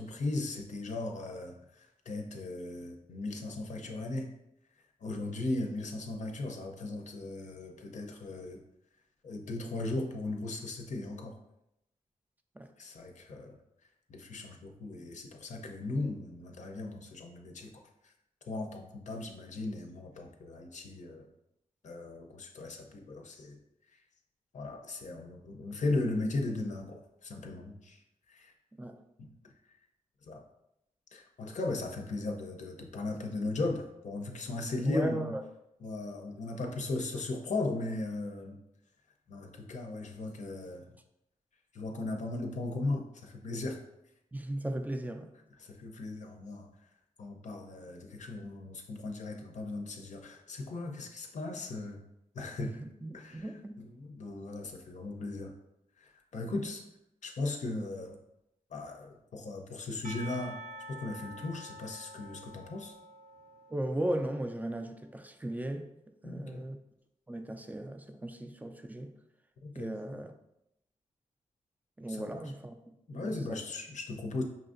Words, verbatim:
prise, c'était genre euh, peut-être euh, mille cinq cents factures l'année. Aujourd'hui, euh, mille cinq cents factures, ça représente euh, peut-être euh, deux trois jours pour une grosse société, et encore. Ouais. C'est vrai que euh, les flux changent beaucoup et c'est pour ça que nous, on intervient dans ce genre de métier, quoi. Toi, en tant que comptable, j'imagine, et moi, en tant que I T, euh, euh, consultant S A P, voilà, c'est, voilà, c'est, on, on fait le, le métier de demain, quoi, tout simplement. Ouais. Ça. En tout cas, ouais, ça fait plaisir de, de- de parler un peu de nos jobs. Bon, vu qu'ils sont assez liés, Ouais, ouais, on ouais. on va- on n'a pas pu se, se surprendre, mais euh, mais en tout cas, ouais, je vois que je vois qu'on a pas mal de points en commun. Ça fait plaisir. Ça fait plaisir. Ça fait plaisir. Moi, quand on parle euh, de quelque chose, on, on se comprend direct. On n'a pas besoin de se dire, c'est quoi, qu'est-ce qui se passe? euh Donc voilà, ça fait vraiment plaisir. Bah écoute, je pense que euh, bah, pour, euh, pour ce sujet-là, je pense qu'on a fait le tour. Je sais pas si ce que, ce que tu en penses. Euh, ouais, non, moi j'ai rien à ajouter de particulier. Ok, Euh, on est assez, assez concis sur le sujet. ok, Et euh, donc ça voilà, marche. enfin, Ouais, c'est- bah, je, je je te propose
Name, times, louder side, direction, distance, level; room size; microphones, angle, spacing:
voice 1, 0.0-4.3 5.0-8.6 9.2-11.3 12.8-13.6 14.1-18.1 18.5-21.3 21.8-23.6 23.9-24.0 24.5-26.9 27.2-28.0 28.3-28.5 29.2-29.5 30.2-30.4 31.1-35.3 35.8-38.6 39.3-41.0 41.7-43.8 45.6-46.7 47.2-52.0 52.3-52.8 53.1-55.5 56.0-56.8 57.2-58.2 58.7-60.6 60.9-63.0 66.2-66.7 69.6-69.9 72.1-72.5 73.1-74.4, left 2 dB, 60° left, 0.5 m, -37 dB
voice 2, 34.9-35.4 44.3-45.3 52.6-53.8 63.7-66.8 67.3-69.1 69.8-70.3 72.0-73.6, right 1 dB, 10° right, 0.4 m, -37 dB
Percussion / Church bell, 60.0-64.5, right 1 dB, 85° right, 0.6 m, -48 dB
5.5 x 2.5 x 2.5 m
wide cardioid pair, 90°, 14 cm